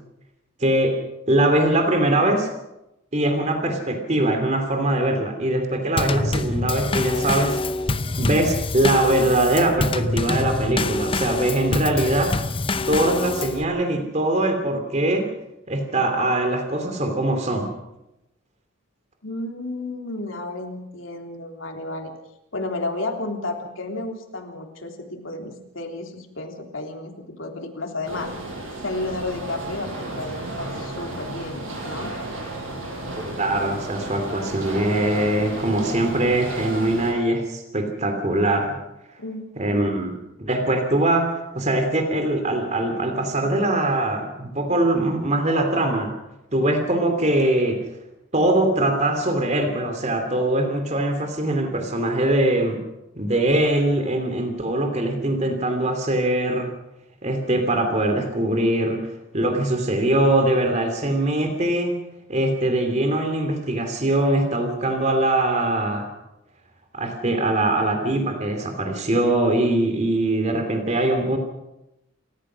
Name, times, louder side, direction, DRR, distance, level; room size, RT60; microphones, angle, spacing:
voice 1, 0.6-1.0 1.3-2.5 3.1-7.6 8.2-12.3 12.9-15.2 15.7-17.7 33.2-38.8 39.6-40.1 40.4-46.1 46.5-47.8 48.3-52.8 53.1-56.7 57.2-59.1 59.3-62.0 62.3-66.1 66.9-71.4, right 1 dB, 35° right, 5 dB, 2.9 m, -22 dB
Drum kit / Snare drum / Bass drum, 6.0-13.6, left 3 dB, 25° left, 0.7 m, -26 dB
voice 2, 19.2-22.1 22.5-28.3 28.8-32.2 39.2-39.9, left 2 dB, 70° left, 3 dB, 3.5 m, -32 dB
sound 1, 28.0-37.1, right 2 dB, 75° right, 7.1 m, -33 dB
28.5 x 14.5 x 6.3 m, 0.90 s
head